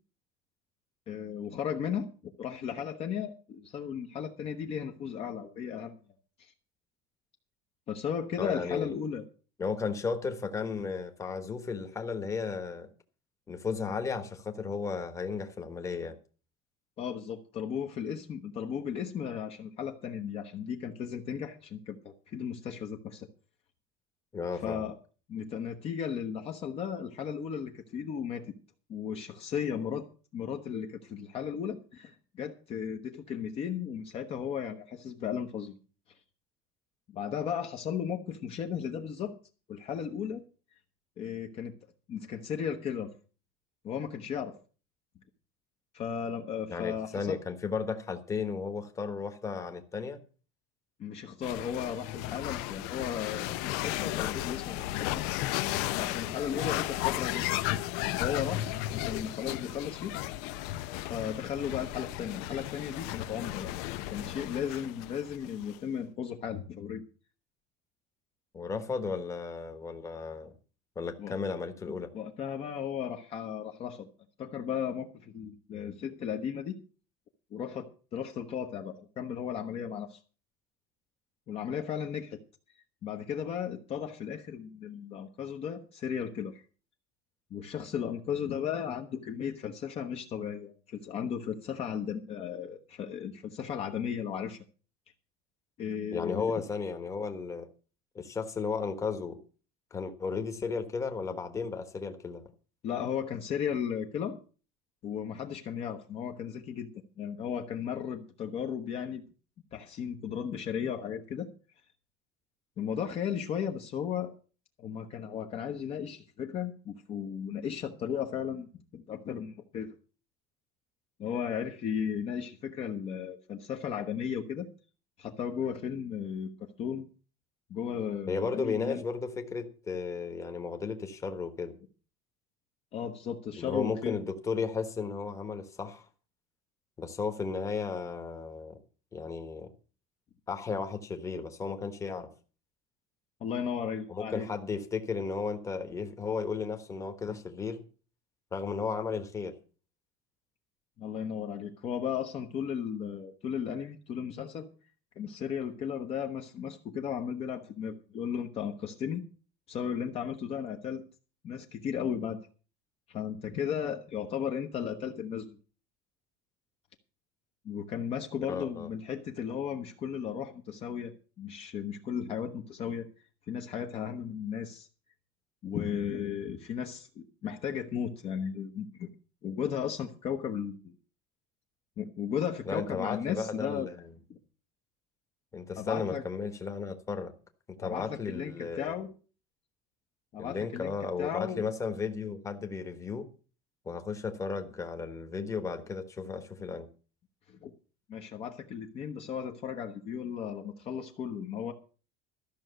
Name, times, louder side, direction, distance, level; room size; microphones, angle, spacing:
voice 1, 1.1-2.1 2.4-5.9 6.4-6.5 7.9-9.2 17.0-23.3 24.5-25.0 25.3-28.4 28.9-30.1 30.3-35.7 37.1-39.3 39.7-40.4 41.2-41.7 42.1-43.1 43.8-44.5 45.9-47.4 51.0-55.2 56.0-57.5 58.2-60.1 61.0-63.7 64.1-67.0 71.2-71.4 72.1-74.1 74.4-76.8 77.5-80.2 81.5-82.4 83.0-86.6 87.5-94.6 95.8-96.5 102.8-104.4 105.0-106.9 107.2-109.2 109.7-111.5 112.8-114.3 114.8-119.9 121.2-124.7 125.2-126.5 126.8-127.1 127.7-129.0 132.9-134.2 143.4-144.5 151.0-154.7 155.2-159.2 159.7-161.0 161.4-162.4 163.1-165.6 167.6-171.1 171.4-173.1 173.5-174.9 175.6-179.1 179.4-180.9 182.0-183.9 184.3-184.4 185.7-186.2 187.8-189.1 190.3-190.9 191.2-191.6 197.5-197.7 198.1-201.7, left 8 dB, 35° left, 1.0 m, -35 dB
voice 2, 8.4-8.9 9.6-12.9 13.5-16.1 24.3-24.9 46.7-50.2 68.5-70.5 70.9-72.1 96.1-97.7 98.1-99.4 99.9-102.4 128.3-131.7 133.6-136.0 137.0-138.8 139.1-139.7 140.5-142.3 144.1-147.8 148.5-149.5 168.5-168.9 182.7-183.9 185.5-187.3 187.8-188.9 190.4-193.3 193.8-196.9, left 5 dB, 15° left, 1.3 m, -34 dB
sound 1, 51.4-65.8, left 16 dB, 70° left, 0.7 m, -34 dB
13.5 x 6.3 x 7.9 m
cardioid pair, 170°, 17 cm